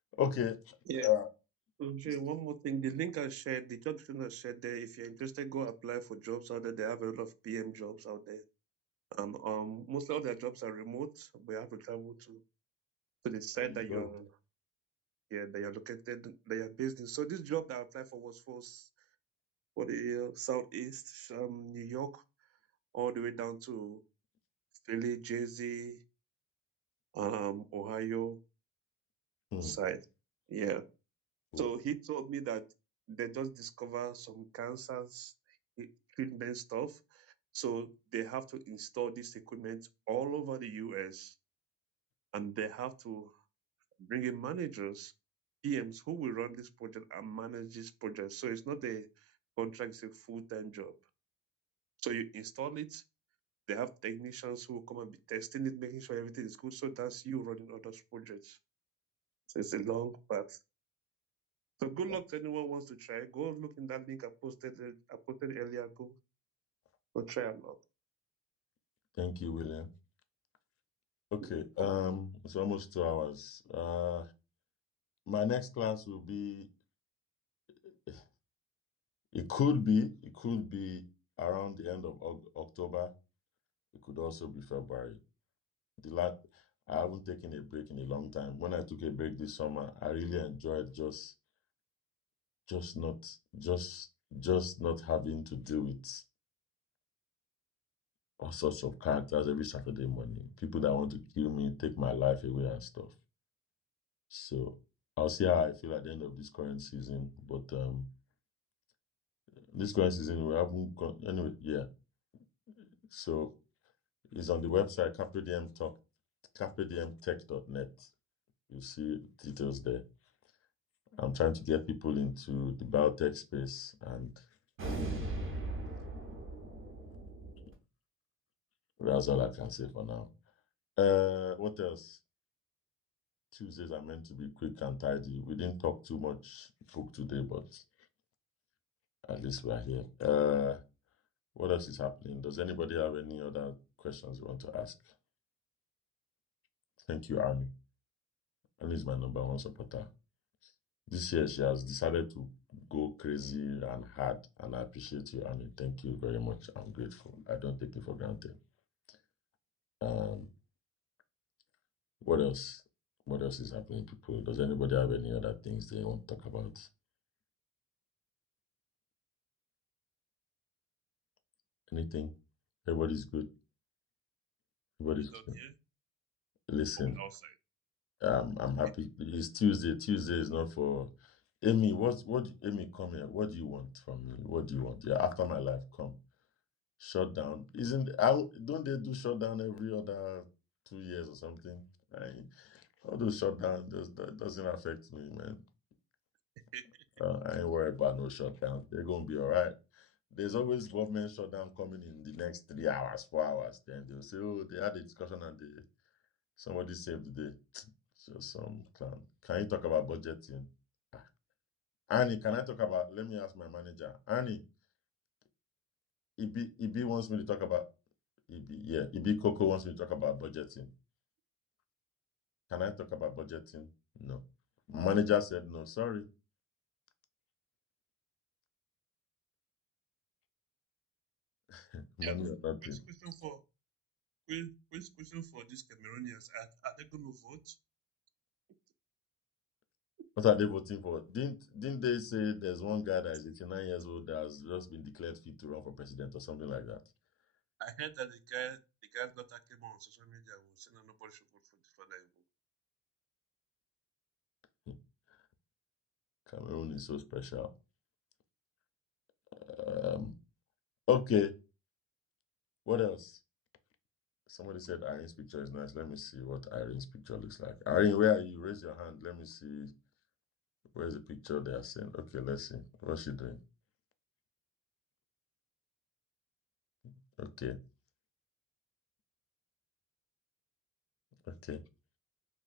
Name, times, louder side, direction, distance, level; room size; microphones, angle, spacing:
voice 1, 0.2-0.7 1.0-1.3 13.6-14.1 29.5-29.7 31.5-31.6 69.2-69.9 71.3-74.3 75.3-76.7 77.8-78.2 79.3-81.0 81.4-83.1 84.1-85.2 86.0-86.3 86.9-91.3 92.7-96.2 98.4-103.1 104.3-104.7 105.2-108.1 109.7-111.9 112.8-113.5 114.3-115.9 116.5-118.1 118.7-120.0 121.1-124.3 129.0-130.3 131.0-132.2 133.5-137.8 139.3-140.8 141.6-143.7 144.0-144.9 147.1-147.7 148.8-150.1 151.1-158.5 160.0-160.5 162.2-162.8 163.3-166.9 171.9-172.3 172.9-173.5 175.0-175.5 176.7-177.2 178.2-181.1 181.6-186.2 187.0-190.4 190.9-191.8 192.1-195.6 197.2-199.7 200.3-205.8 206.7-207.8 208.2-210.7 211.1-211.2 212.1-214.6 216.4-217.8 218.5-220.9 222.7-223.9 224.2-224.4 224.9-226.2 231.7-233.0 240.4-247.0 254.9-255.0 256.5-257.7 259.7-260.3 261.1-261.5 262.9-263.4 264.5-269.9 270.9-273.6 277.0-277.1 277.4-277.8 281.6-281.8, left 8 dB, 50° left, 0.5 m, -35 dB
voice 2, 1.8-8.4 9.2-12.4 13.2-14.3 15.3-18.9 19.8-22.2 22.9-24.0 24.9-26.0 27.1-28.4 29.6-30.0 30.5-30.8 31.6-32.6 33.1-35.3 35.8-35.9 36.2-37.3 37.5-39.8 40.1-41.3 42.3-43.3 44.0-45.1 45.6-49.1 49.6-50.9 52.0-53.0 53.7-58.6 59.5-60.6 61.8-66.2 67.1-67.7 71.4-71.5 71.8-71.9 175.1-175.7 177.0-177.5 196.7-196.8 232.2-232.5 232.8-232.9 233.2-233.6 234.5-237.7 247.8-248.8 249.1-251.4 252.1-252.3, right 9 dB, 50° right, 0.4 m, -39 dB
voice 3, 124.8-127.7, right 2 dB, 75° right, 0.9 m, -39 dB
2.6 x 2.3 x 4.0 m
cardioid pair, 90°, 30 cm